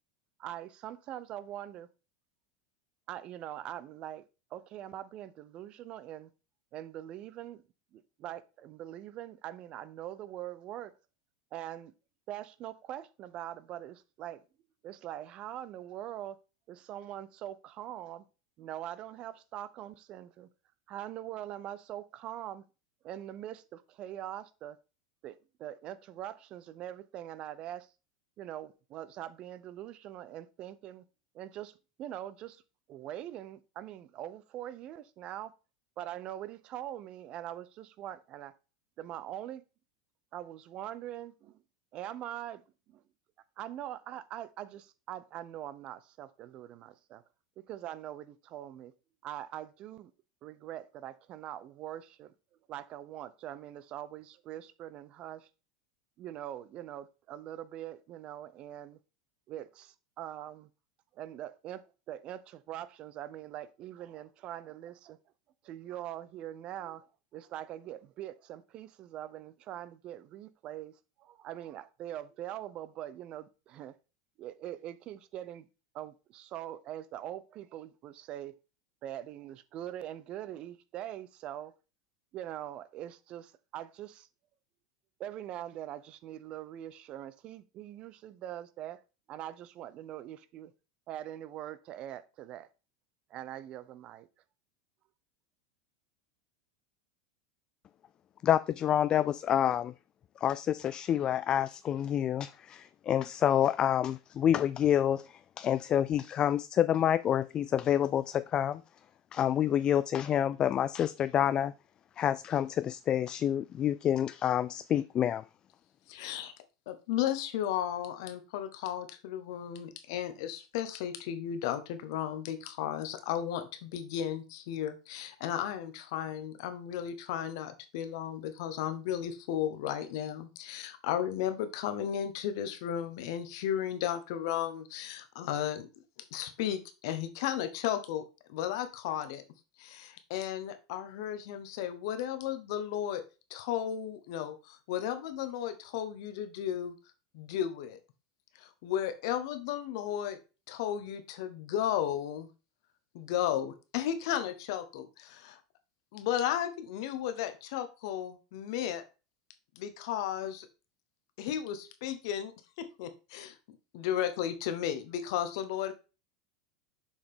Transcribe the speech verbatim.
I sometimes I wonder, I you know, I'm like, okay, am I being delusional in and believing like believing? I mean, I know the word works, and that's no question about it. But it's like it's like how in the world is someone so calm? No, I don't have Stockholm syndrome. How in the world am I so calm in the midst of chaos, the the, the interruptions and everything? And I'd ask, you know, was I being delusional and thinking and just, you know, just waiting? I mean, over four years now, but I know what he told me, and I was just wondering, and I, the, my only, I was wondering, am I, I know, I, I, I just, I, I know I'm not self-deluding myself because I know what he told me. I, I do regret that I cannot worship like I want to. I mean, it's always whispered and hushed, you know, you know, a little bit, you know, and it's, um, and the, in, the interruptions, I mean, like even in trying to listen to you all here now, it's like I get bits and pieces of it and trying to get replays. I mean, they're available, but, you know, it, it, it keeps getting, uh, so as the old people would say, bad English, gooder and gooder each day. So, you know, it's just, I just, every now and then I just need a little reassurance. He he usually does that, and I just want to know if you had any word to add to that. And I yield the mic. Doctor Jerome, that was um, our sister Sheila asking you. And so um, we would yield until he comes to the mic or if he's available to come. Um, we will yield to him. But my sister Donna has come to the stage. You, you can um, speak, ma'am. Bless you all and protocol to the room, and especially to you, Doctor Jerome, because I want to begin here. And I am trying, I'm really trying not to be long because I'm really full right now. I remember coming into this room and hearing Doctor Jerome uh, speak, and he kind of chuckled, but I caught it. And I heard him say, whatever the Lord told, no, whatever the Lord told you to do, do it. Wherever the Lord told you to go, go. And he kind of chuckled. But I knew what that chuckle meant because he was speaking directly to me because the Lord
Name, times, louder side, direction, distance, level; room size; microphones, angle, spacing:
voice 1, 0.4-1.9 3.1-4.2 4.5-6.3 6.7-7.6 7.9-10.9 11.5-11.9 12.3-14.4 14.8-16.4 16.7-18.3 18.6-20.5 20.9-22.7 23.0-24.8 25.2-27.9 28.4-31.0 31.3-32.6 32.9-35.5 36.0-38.5 39.0-39.6 40.3-41.6 41.9-42.6 42.9-43.0 43.6-47.2 47.6-48.9 49.2-50.1 50.4-52.3 52.7-55.5 56.2-59.0 59.5-60.7 61.2-65.2 65.6-67.1 67.3-74.0 74.4-75.7 75.9-78.5 79.0-81.7 82.3-84.3 85.2-89.0 89.3-90.7 91.1-92.7 93.3-94.3, right 12 dB, 45° right, 0.7 m, -43 dB
voice 2, 98.4-99.9 100.4-108.8 109.3-111.7 112.2-115.4, left 10 dB, 35° left, 0.3 m, -28 dB
voice 3, 116.1-116.5 116.9-135.9 136.3-138.2 138.5-139.4 139.8-143.2 143.5-146.9 147.3-148.0 148.6-150.4 150.7-152.5 153.1-155.6 156.1-159.0 159.8-160.7 161.4-162.5 162.8-163.5 163.9-165.9, left 10 dB, 65° left, 1.1 m, -34 dB
7.1 x 4.9 x 3.7 m
hypercardioid pair, 95°, 2 cm